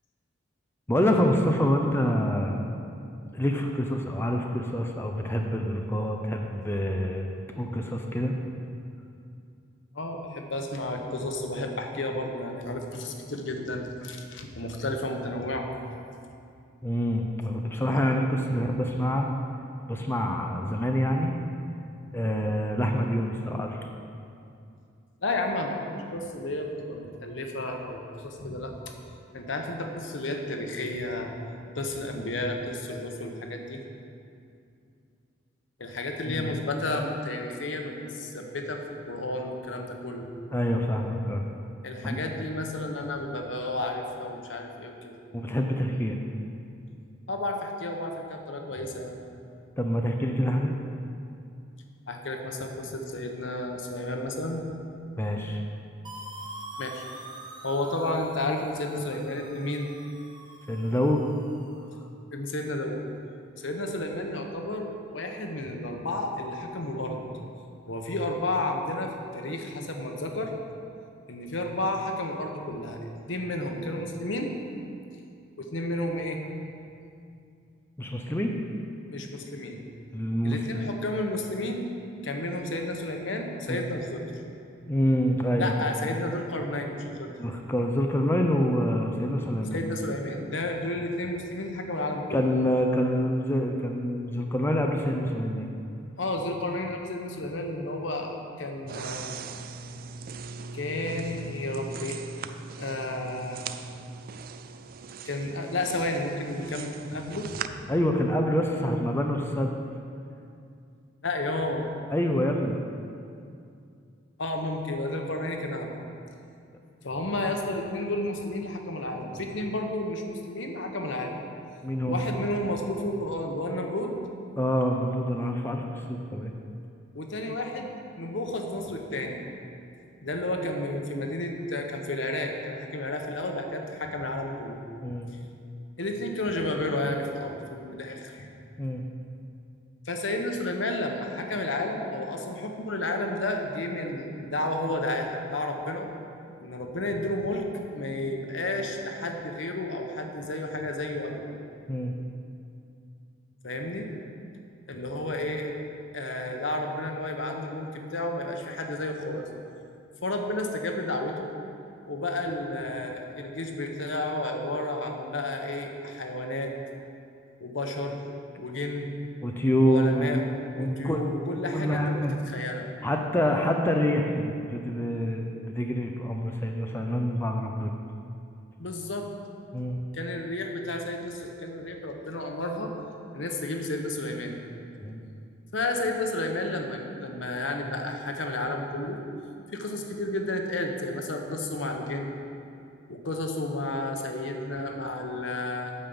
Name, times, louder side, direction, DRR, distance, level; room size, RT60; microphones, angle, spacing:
voice 1, 0.9-2.6 3.3-7.3 7.5-8.3 16.8-19.3 19.9-21.3 22.1-23.9 36.3-36.5 40.5-41.4 42.0-42.2 45.3-46.2 49.8-50.7 55.2-55.6 60.7-61.2 78.0-78.5 80.1-80.6 83.7-83.8 84.9-85.9 87.4-89.8 92.3-95.7 107.9-109.8 112.1-112.8 121.8-122.2 124.6-126.5 135.0-135.3 138.8-139.0 151.9-152.1 169.4-170.4 170.7-171.3 171.7-172.4 173.0-177.9 179.7-180.0 185.0-185.2, equal, 10° left, 2 dB, 0.6 m, -26 dB
voice 2, 9.9-15.7 25.2-28.7 29.3-31.3 31.7-33.8 35.8-40.3 41.8-45.2 47.3-49.2 52.1-54.7 56.8-57.0 57.6-59.9 62.3-63.0 63.6-67.2 67.9-70.5 71.3-74.5 75.6-76.4 79.1-79.8 80.4-81.9 82.2-84.4 85.6-87.3 89.6-92.5 96.2-99.3 100.7-102.2 102.8-103.6 105.2-107.7 111.2-111.9 114.4-116.1 117.0-121.4 122.1-124.2 127.1-127.9 128.1-129.4 130.2-134.8 135.3-135.4 136.0-138.5 140.1-146.1 146.6-147.7 147.9-151.6 153.6-154.1 154.9-155.7 156.1-159.4 160.2-161.5 162.1-166.7 167.6-168.2 168.6-169.1 169.8-170.4 170.7-172.9 178.8-179.3 180.1-182.9 183.3-184.6 185.7-189.2 189.7-192.3 193.1-195.9, left 2 dB, 75° left, 3 dB, 1.0 m, -32 dB
sound 1, 56.0-61.8, right 1 dB, 25° right, 1.0 m, -45 dB
sound 2, 98.9-107.7, right 5 dB, 50° right, 0.4 m, -40 dB
8.9 x 5.5 x 7.0 m, 2.4 s
head